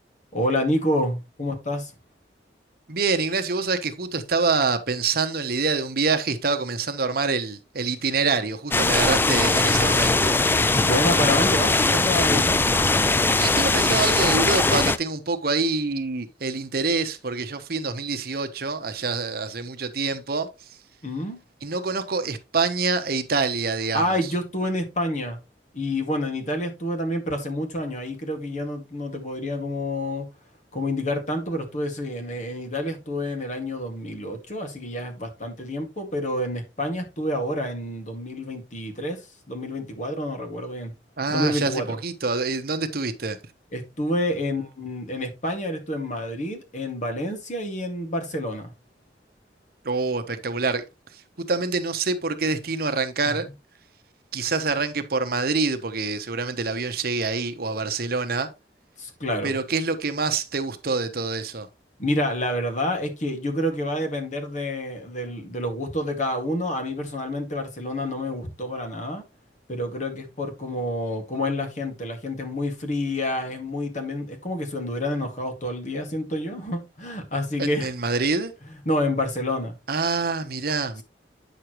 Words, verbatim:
Hola Nico, ¿cómo estás? Bien, Ignacio, vos sabés que justo estaba pensando en la idea de un viaje y estaba comenzando a armar el, el itinerario. Justo me agarraste en ese momento. ¿Te tenés para dónde vas? ¿A dónde vas a viajar? Y tengo pensado algo de Europa, que tengo un poco ahí el interés, porque yo fui en dos mil dieciocho, allá hace mucho tiempo, ¿Mm? y no conozco España e Italia, Ay, yo digamos. estuve en España y bueno, en Italia estuve también, pero hace muchos años. Ahí creo que ya no, no te podría como, como indicar tanto, pero estuve sí, en, en Italia estuve en el año dos mil ocho, así que ya es bastante tiempo, pero en España estuve ahora en dos mil veintitrés, dos mil veinticuatro, no recuerdo bien. Ah, ya hace dos mil veinticuatro. poquito. ¿En ¿Dónde estuviste? Estuve en, en España, estuve en Madrid, en Valencia y en Barcelona. Oh, espectacular. Justamente no sé por qué destino arrancar. Quizás arranque por Madrid, porque seguramente el avión llegue ahí, o a Barcelona. Claro. Pero ¿qué es lo que más te gustó de todo eso? Mira, la verdad es que yo creo que va a depender de, del- de los gustos de cada uno. A mí personalmente Barcelona no me gustó para nada, pero creo que es por cómo, cómo es la gente. La gente es muy fría, es muy también, es como que se anduvieran enojados todo el día, siento yo. Así ¿En, que, en Madrid? no, en Barcelona. Ah, mirá.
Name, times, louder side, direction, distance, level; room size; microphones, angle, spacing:
voice 1, 0.3-1.9 10.8-12.6 21.0-21.4 23.9-25.4 25.7-30.3 30.7-40.9 41.3-42.0 43.7-48.7 53.3-53.5 59.0-59.5 62.0-69.2 69.7-77.9 78.7-79.7, left 1 dB, 45° left, 2.0 m, -28 dB
voice 2, 2.9-10.3 13.4-20.8 21.6-24.2 41.2-43.4 49.8-50.8 51.4-53.4 54.3-58.5 59.4-61.7 77.6-78.5 79.9-81.0, right 4 dB, 60° right, 1.0 m, -26 dB
sound 1, 8.7-15.0, left 3 dB, 10° left, 0.3 m, -20 dB
8.9 x 6.6 x 3.0 m
head